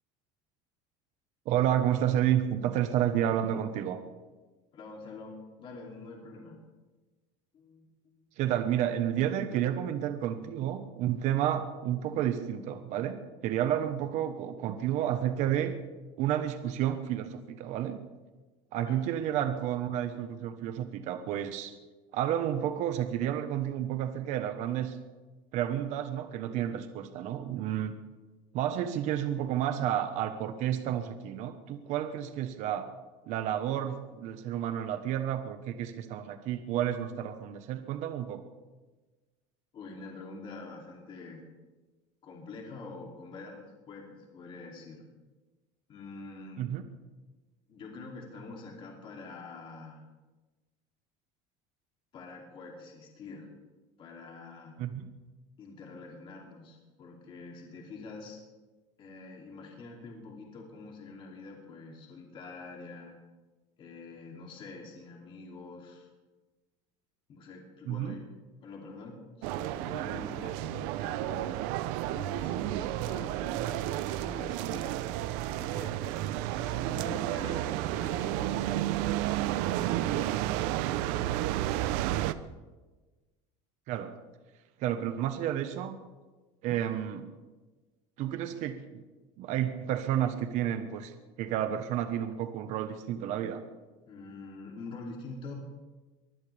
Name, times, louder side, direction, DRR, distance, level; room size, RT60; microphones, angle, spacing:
voice 1, 1.5-4.0 8.4-15.7 16.2-18.0 18.7-21.7 22.1-25.0 25.5-27.9 28.5-32.9 33.3-38.4 46.6-46.8 54.8-55.1 67.9-68.2 83.9-84.1 84.8-85.9 86.6-87.3 88.2-89.0 89.4-93.6, right 11 dB, 55° right, 9 dB, 1.1 m, -31 dB
voice 2, 4.7-6.6 7.5-7.9 18.8-19.0 39.7-41.5 42.2-45.0 45.9-46.7 47.7-50.0 52.1-53.5 54.0-54.8 55.6-58.4 59.0-63.1 63.8-66.1 67.3-68.3 68.6-71.5 72.0-74.9 75.4-78.9 79.8-80.4 80.9-81.4 94.1-95.5, left 3 dB, 35° left, -1 dB, 2.9 m, -46 dB
sound 1, 69.4-82.3, right 14 dB, 75° right, 0.7 m, -31 dB
23.0 x 16.0 x 3.5 m, 1.2 s
cardioid pair, 150°, 14 cm